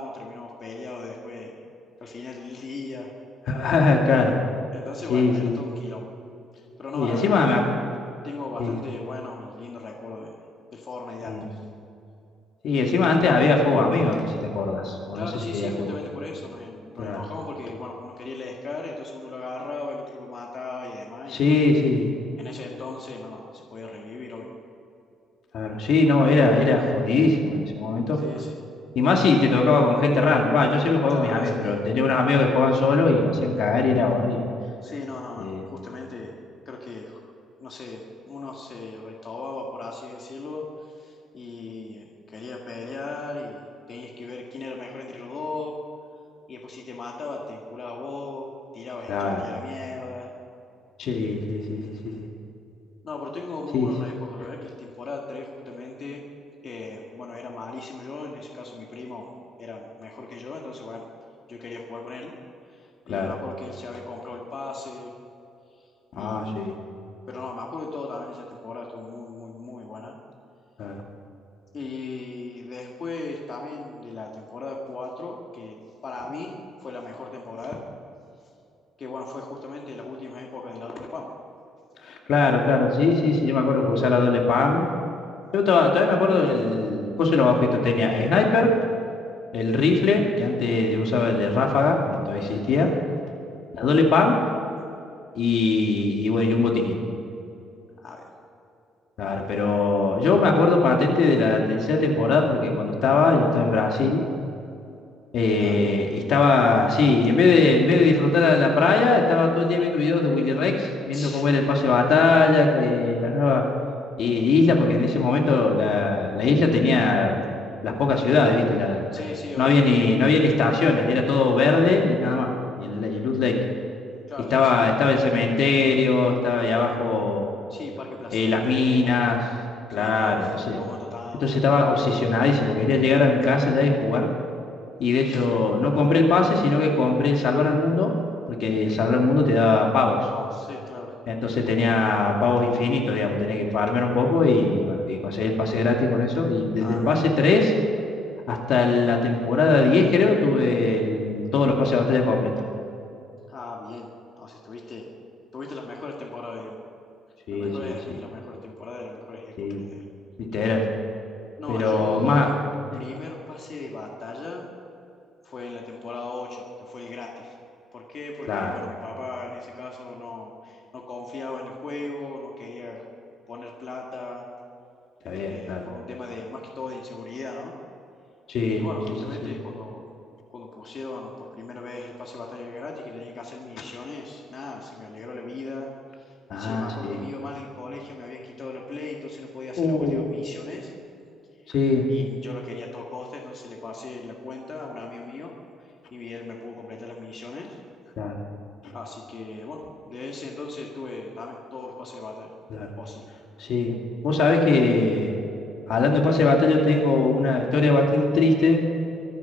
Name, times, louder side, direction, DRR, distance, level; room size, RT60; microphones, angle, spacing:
voice 1, 0.0-1.6 2.0-3.1 4.7-6.1 6.8-7.7 8.2-10.3 10.7-11.6 15.1-21.6 22.4-24.5 28.1-28.6 31.1-31.9 34.8-36.4 36.7-37.3 37.6-45.8 46.5-48.5 48.7-50.3 53.0-56.3 56.6-59.3 59.6-61.0 61.5-62.3 62.7-65.1 65.8-65.9 66.1-66.5 67.3-70.1 71.7-75.8 76.0-77.8 79.0-81.3 92.7-93.0 98.0-98.2 105.6-106.0 111.1-111.7 119.1-119.7 121.6-121.8 124.3-124.8 127.7-129.3 129.9-131.5 135.2-135.7 140.3-141.4 146.8-147.2 153.5-154.1 154.4-155.1 155.5-156.8 157.5-160.0 161.6-162.5 162.9-164.8 165.4-167.6 167.9-173.0 173.5-174.5 175.5-177.8 178.7-180.1 180.5-185.9 186.2-190.9 191.6-191.7 192.1-195.5 195.8-197.8 198.9-202.5 203.0-203.2, left 3 dB, 40° left, -1 dB, 1.9 m, -37 dB
voice 2, 3.5-4.4 5.1-5.5 6.9-7.6 8.6-8.7 11.2-11.4 12.6-15.9 17.0-17.2 21.3-22.1 25.5-28.2 29.0-34.5 35.4-35.6 49.1-49.4 51.0-52.3 53.7-53.9 63.1-63.3 66.2-66.7 70.8-71.0 82.0-84.9 85.5-88.7 89.5-92.9 93.7-94.3 95.3-97.0 99.2-104.2 105.3-113.7 114.2-117.4 117.8-119.0 119.6-122.5 122.8-123.6 124.5-127.5 128.3-129.4 129.9-130.8 131.4-134.3 135.0-138.1 138.5-140.3 141.3-147.7 148.5-152.5 157.5-157.9 159.6-159.8 160.5-160.8 161.7-162.5 162.9-163.0 168.5-168.7 175.2-175.8 178.5-179.2 179.4-179.5 186.5-187.2 189.8-190.3 191.7-192.0 198.2-198.3 202.7-202.9 203.6-203.9 204.2-205.3 205.9-208.8, left 3 dB, 65° left, 1 dB, 2.4 m, -21 dB
24.0 x 9.6 x 5.9 m, 2.7 s
cardioid pair, 145°, 0 cm